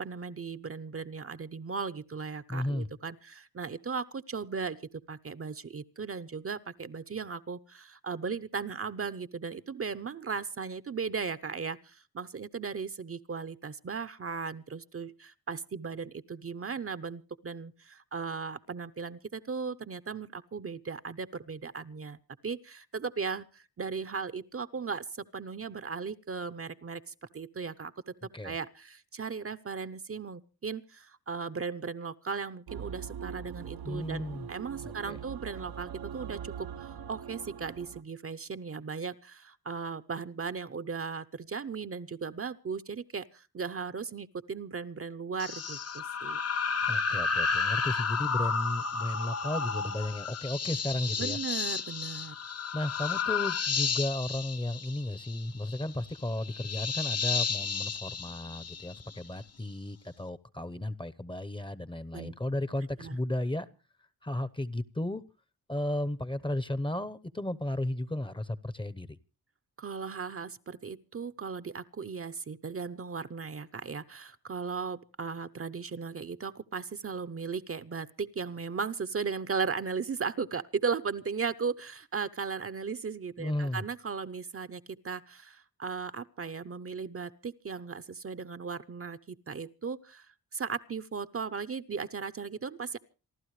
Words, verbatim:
apa namanya, di brand-brand yang ada di mall gitulah ya, Kak, Mhm. gitu kan. Nah, itu aku coba gitu pakai baju itu dan juga pakai baju yang aku, eee, beli di Tanah Abang gitu dan itu memang rasanya itu beda ya, Kak, ya. Maksudnya tuh dari segi kualitas bahan, terus tuh pasti badan itu gimana bentuk dan, eee, penampilan kita tuh ternyata menurut aku beda, ada perbedaannya. Tapi tetap ya, dari hal itu aku nggak sepenuhnya beralih ke merek-merek seperti itu ya, Kak. Aku tetap Oke. kayak cari referensi mungkin, eee, brand-brand lokal yang mungkin udah setara dengan itu dan Mmm, emang sekarang oke. tuh brand lokal kita tuh udah cukup oke sih, Kak, di segi fashion ya. Banyak, eee, bahan-bahan yang udah terjamin dan juga bagus, jadi kayak nggak harus ngikutin brand-brand luar gitu sih. Oke oke oke, ngerti sih. Jadi brand brand lokal juga udah banyak yang oke-oke sekarang gitu ya. Bener bener. Nah, kamu tuh juga orang yang ini nggak sih, maksudnya kan pasti kalau di kerjaan kan ada momen formal gitu ya, harus pakai batik atau kekawinan pakai kebaya dan lain-lain. Kalau dari konteks Bener. budaya, hal-hal kayak gitu, mmm, pakaian tradisional itu mempengaruhi juga nggak rasa percaya diri? Kalau hal-hal seperti itu, kalau di aku iya sih, tergantung warna ya, Kak, ya. Kalau, eee, tradisional kayak gitu aku pasti selalu milih kayak batik yang memang sesuai dengan color analisis aku, Kak. Itulah pentingnya aku, eee, color analisis gitu ya, Kak. Mhm. Karena kalau misalnya kita, eee, apa ya, memilih batik yang nggak sesuai dengan warna kita itu, saat difoto apalagi di acara-acara gitu kan pasti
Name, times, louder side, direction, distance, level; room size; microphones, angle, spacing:
voice 1, 0.0-4.8 5.1-46.4 51.2-52.4 62.1-62.3 63.0-63.2 69.8-90.3 90.5-93.0, right 5 dB, 35° right, 0.8 m, -37 dB
voice 2, 2.5-2.9 28.3-28.5 33.8-34.5 34.8-35.2 46.8-51.4 52.7-63.7 64.2-65.2 65.7-69.2 83.4-83.8, left 1 dB, 15° left, 0.9 m, -34 dB
sound 1, 32.7-38.0, right 8 dB, 75° right, 1.0 m, -42 dB
sound 2, 45.4-59.3, left 5 dB, 40° left, 0.9 m, -32 dB
27.5 x 12.5 x 3.2 m
wide cardioid pair, 105°, 37 cm